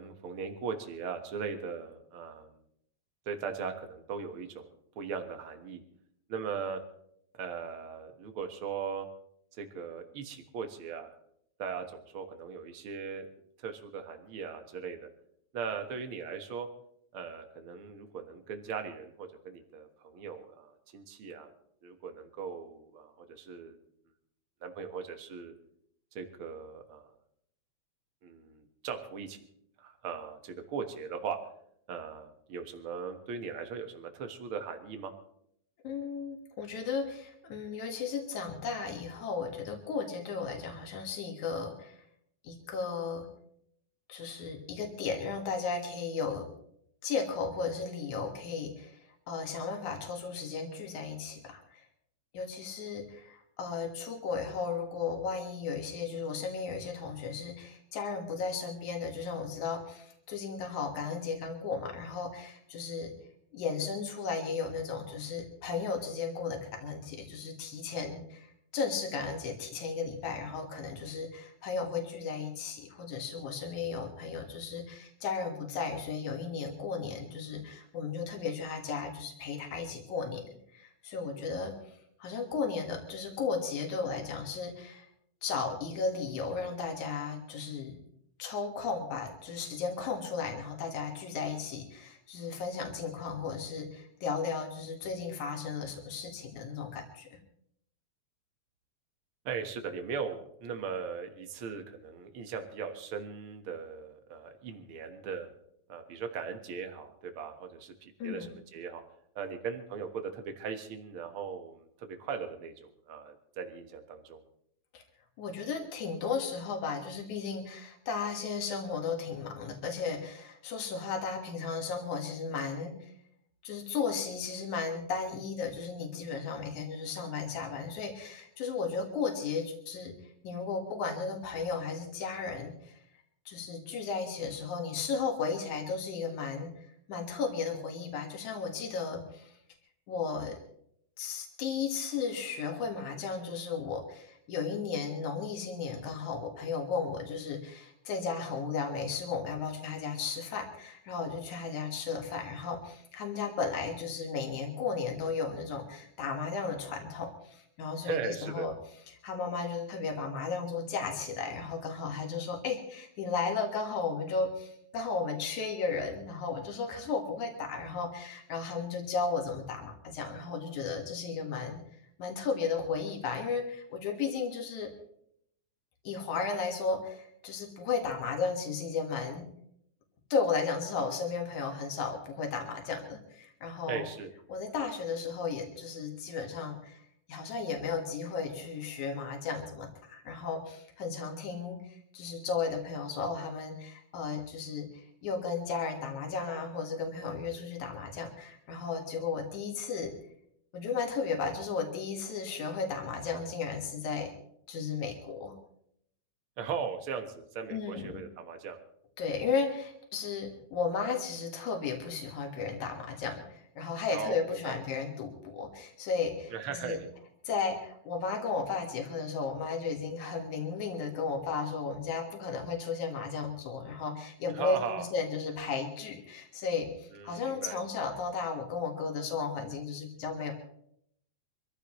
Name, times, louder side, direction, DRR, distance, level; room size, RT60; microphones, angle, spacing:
voice 1, 0.0-2.6 3.3-5.8 6.3-6.8 7.3-9.1 9.5-11.2 11.6-13.2 13.6-15.1 15.5-16.7 17.1-21.5 21.8-23.8 24.6-25.5 26.1-27.2 28.2-29.4 29.8-31.4 31.9-35.1 99.5-105.5 105.9-109.0 109.4-114.4 158.0-158.7 183.9-184.3 206.6-208.8 214.1-214.8 216.5-217.1 224.5-225.1 227.1-227.8, right 6 dB, 50° right, 6 dB, 2.0 m, -39 dB
voice 2, 35.8-42.0 42.4-43.2 44.1-46.5 47.0-49.0 49.3-51.8 52.3-63.1 63.5-80.4 80.7-81.7 82.2-85.1 85.4-88.0 88.4-97.3 108.2-108.5 114.9-115.0 115.4-123.1 123.6-130.1 130.4-133.0 133.5-136.7 137.1-139.5 140.1-140.6 141.2-158.7 159.2-171.8 172.2-174.9 176.0-179.5 180.3-184.1 184.5-187.0 187.3-200.1 200.7-204.3 204.7-205.5 207.7-208.2 209.2-217.0 217.5-230.5, left 5 dB, 75° left, 3 dB, 3.2 m, -35 dB
25.5 x 15.0 x 3.1 m, 0.70 s
omnidirectional pair, 3.4 m